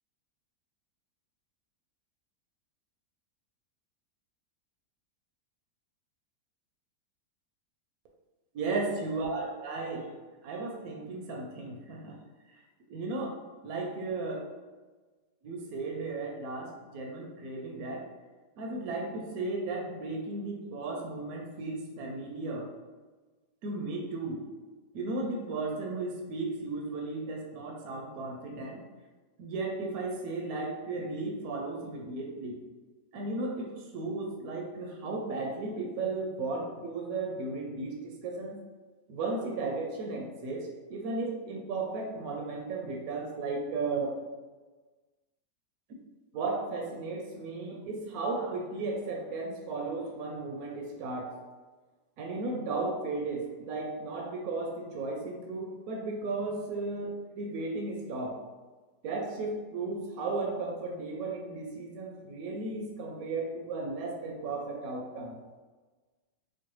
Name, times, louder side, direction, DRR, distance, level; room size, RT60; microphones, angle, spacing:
voice 1, 8.5-10.1 10.4-12.2 12.9-14.5 15.4-18.0 18.6-22.7 23.6-24.4 24.9-28.8 29.4-32.6 33.1-38.6 39.1-44.2 46.3-51.3 52.2-58.4 59.0-65.4, right 3 dB, 70° right, 1 dB, 1.0 m, -35 dB
4.5 x 2.1 x 3.0 m, 1.3 s
omnidirectional pair, 1.7 m